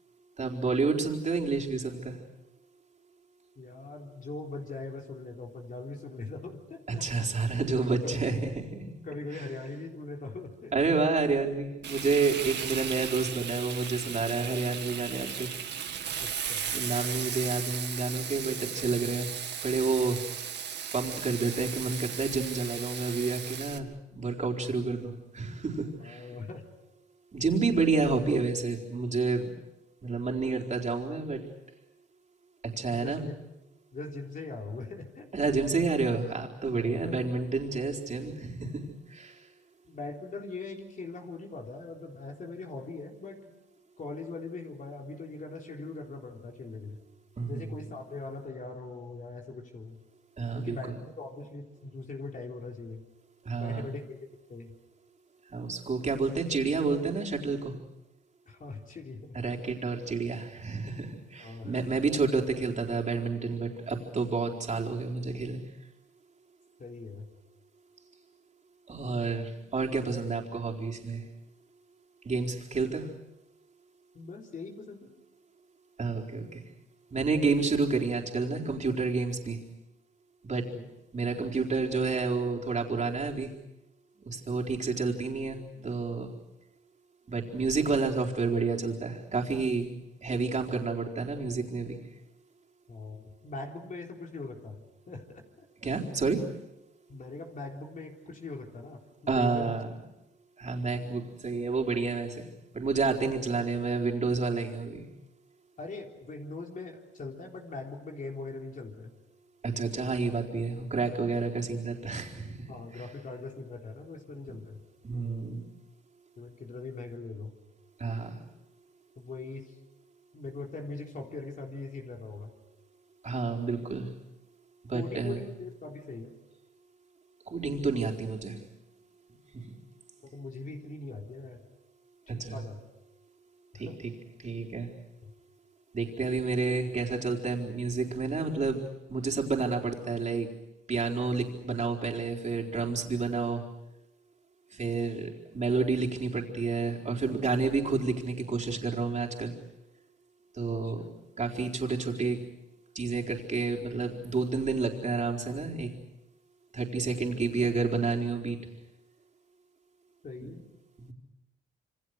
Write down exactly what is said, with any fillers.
तो आप बॉलीवुड सुनते हो, इंग्लिश भी सुनते हो? यार जो बच जाए मैं सुन लेता हूँ, पंजाबी भी सुन लेता हूँ। अच्छा, सारा जो बच्चा है। कभी कभी हरियाणवी भी सुन लेता हूँ। अरे वाह, हरियाणवी! मुझे एक मेरा नया दोस्त बना है, वो मुझे सुना रहा है हरियाणवी गाने आपके। अच्छा। नाम नहीं मुझे याद है उन गानों के, बट अच्छे लग रहे हैं। बड़े वो पंप कर देते हैं कि मन करता है जिम चला जाऊँ मैं अभी आके ना, वर्कआउट शुरू कर दूँ। हाँ। जिम भी बढ़िया हॉबी है वैसे, मुझे मतलब मन नहीं करता जाऊँ मैं, बट अच्छा है ना। जस्ट मैं जस्ट जिम से ही आया हूँ। अच्छा, जिम से ही आ रहे हो आप? तो बढ़िया है, बैडमिंटन, चेस, जिम। बैडमिंटन ये है कि खेलना हो नहीं पाता है, मतलब ऐसे मेरी हॉबी है बट कॉलेज वाले में ही हो पाया। अभी तो ये करना शेड्यूल करना पड़ता है खेलने के लिए, जैसे कोई सामने वाला तैयार हो या ऐसे कुछ हो, हाँ क्योंकि बिल्कुल। बैडमिंटन तो ऑब्वियसली दूसरे को टाइम होना चाहिए, बैठे बैठे हाँ खेल सकते हैं। हाँ, उसको क्या बोलते हैं, चिड़िया बोलते हैं ना शटल को? हाँ चिड़िया। रैकेट और चिड़िया। हाँ मैं मैं भी छोटे होते खेलता था बैडमिंटन, बट अब तो बहुत साल हो गए मुझे खेले। सही है। और और क्या पसंद है आपको हॉबीज़ में? गेम्स खेलते हो? बस यही पसंद है। हाँ, ओके ओके। मैंने गेम शुरू करी हैं आजकल ना, कंप्यूटर गेम्स भी, बट मेरा कंप्यूटर जो है वो थोड़ा पुराना है अभी, उस पर वो ठीक से चलती नहीं है तो। बट म्यूज़िक वाला सॉफ्टवेयर बढ़िया चलता है, काफ़ी हैवी काम करना पड़ता है ना म्यूज़िक में भी। मैकबुक में ये सब कुछ नहीं हो सकता। क्या, सॉरी? मैंने कहा मैकबुक में कुछ नहीं हो सकता ना, विंडोज पे होना चाहिए। हाँ, मैकबुक सही है, वो बढ़िया है वैसे, बट मुझे आते नहीं चलाने में, विंडोज़ वाला ही है अभी। अरे विंडोज में चलता है बट मैकबुक में गेम वगैरह नहीं चलता है। अच्छा अच्छा, हाँ ये बात भी है, क्रैक वगैरह का सीन रहता है। हाँ ग्राफिक कार्ड का सीन रहता है ना, वो इसमें नहीं चलता है। हम्म, तो कितना भी महंगा ले लो। हाँ तो वही मेरे को लगता है म्यूजिक सॉफ्टवेयर के साथ भी ये सीन रहता होगा। हाँ बिल्कुल, बट कोडिंग वोडिंग तो इसका भी सही है। कोडिंग तो नहीं आती मुझे। तो मुझे भी इतनी नहीं आती है। अच्छा, आ जाता ठीक ठीक ठीक है। देखते हैं अभी मेरे कैसा चलता है म्यूज़िक में ना, मतलब मुझे सब बनाना पड़ता है, लाइक पियानो लिख बनाओ पहले, फिर ड्रम्स भी बनाओ, फिर मेलोडी लिखनी पड़ती है, और फिर गाने भी खुद लिखने की कोशिश कर रहा हूँ मैं आजकल। तो काफ़ी छोटे छोटे चीज़ें करके, मतलब दो तीन दिन लगते हैं आराम से ना, एक थर्टी सेकेंड की भी अगर बनानी हो बीट। सही है।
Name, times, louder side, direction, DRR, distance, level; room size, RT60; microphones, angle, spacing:
voice 1, 0.4-2.2 6.9-8.9 10.7-15.7 16.7-19.3 19.6-20.3 20.9-26.3 27.3-29.5 30.0-31.5 32.6-33.3 35.3-39.5 47.4-47.9 50.4-50.8 53.4-53.9 55.5-57.8 59.3-65.7 68.9-71.2 72.2-73.1 76.0-76.6 77.1-79.6 80.4-80.7 81.1-83.6 84.3-86.3 87.3-90.0 90.2-92.1 95.8-96.5 99.3-99.9 100.6-102.5 102.7-105.1 109.6-113.0 115.0-115.6 118.0-118.4 123.2-124.1 124.8-125.4 127.5-128.6 129.5-129.6 132.3-132.6 133.7-134.1 134.4-134.9 135.9-140.5 140.9-143.7 144.7-149.6 150.5-151.1 151.4-152.5 152.9-156.0 156.7-158.7 160.4-160.5 161.0-161.1, right 4 dB, 35° right, 0 dB, 4.2 m, -30 dB
voice 2, 3.6-7.3 8.0-8.2 9.0-11.0 16.2-16.7 24.6-24.7 26.0-26.6 32.9-33.4 33.9-35.3 36.8-37.2 39.9-43.4 44.0-47.0 47.5-50.0 50.6-53.0 53.5-54.2 54.5-54.8 58.5-59.8 61.4-61.9 66.8-67.3 74.1-75.1 80.5-80.9 92.9-95.4 97.1-99.8 103.2-103.3 105.8-109.1 112.7-114.8 116.4-117.5 119.2-119.8 120.3-122.5 124.9-126.3 130.2-131.6 132.3-132.8 133.8-134.0 135.2-135.3 150.8-151.1 160.2-160.7, left 3 dB, 40° left, 1 dB, 3.7 m, -41 dB
Frying (food), 11.8-23.8, right 8 dB, 60° right, 2.1 m, -36 dB
27.5 x 25.0 x 6.5 m, 0.92 s
cardioid pair, 90°, 20 cm